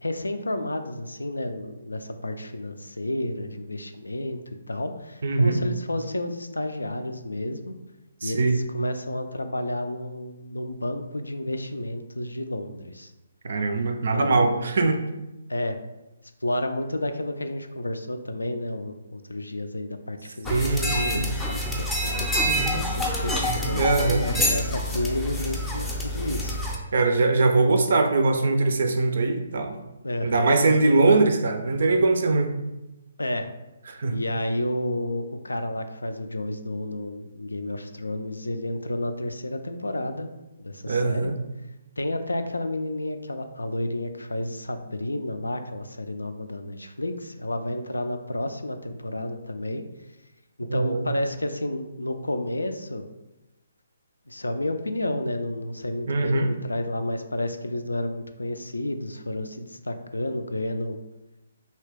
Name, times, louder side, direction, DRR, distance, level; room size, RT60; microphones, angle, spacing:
voice 1, 0.0-4.4 4.7-7.7 8.2-13.1 14.1-14.7 15.5-15.8 16.4-20.6 20.8-26.6 30.0-30.6 33.2-33.5 34.1-40.3 40.6-41.3 42.0-49.8 50.6-53.1 54.3-61.0, left 1 dB, 80° left, 7 dB, 0.3 m, -31 dB
voice 2, 5.2-5.6 8.2-8.6 13.4-15.0 20.5-21.3 23.7-24.3 26.9-29.8 30.2-32.5 33.9-34.2 40.9-41.4 50.7-51.1 56.1-56.5, right 3 dB, 55° right, 6 dB, 0.4 m, -22 dB
sound 1, 20.4-26.8, equal, 5° left, 0.5 m, -27 dB
2.8 x 2.8 x 3.4 m, 1.0 s
figure-of-eight pair, 135°, 0 cm